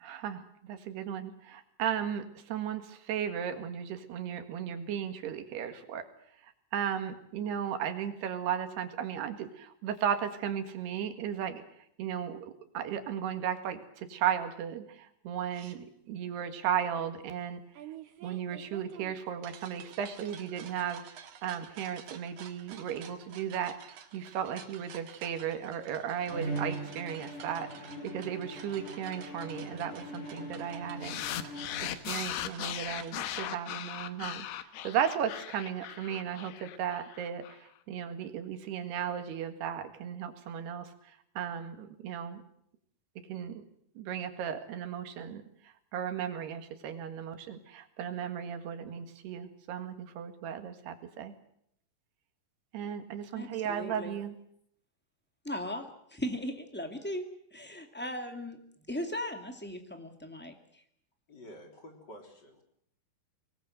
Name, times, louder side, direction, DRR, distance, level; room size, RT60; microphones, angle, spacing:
voice 1, 0.0-6.0 6.4-11.6 12.0-17.6 18.2-31.2 31.8-42.4 43.3-43.6 44.0-51.3 52.7-54.4, right 9 dB, 80° right, 8 dB, 3.9 m, -35 dB
sound 1, 15.5-15.8 17.7-33.2, right 8 dB, 60° right, 2.7 m, -51 dB
Bowed string instrument, 26.3-32.3, right 1 dB, 50° left, 8.6 m, -41 dB
sound 2, 31.0-37.5, left 12 dB, 80° left, 3.1 m, -38 dB
voice 2, 53.3-54.1 55.4-58.6 58.9-60.5, equal, 5° left, 5 dB, 0.7 m, -38 dB
voice 3, 61.3-62.6, equal, 25° left, 4 dB, 3.8 m, -50 dB
24.5 x 20.5 x 7.8 m, 0.70 s
omnidirectional pair, 4.6 m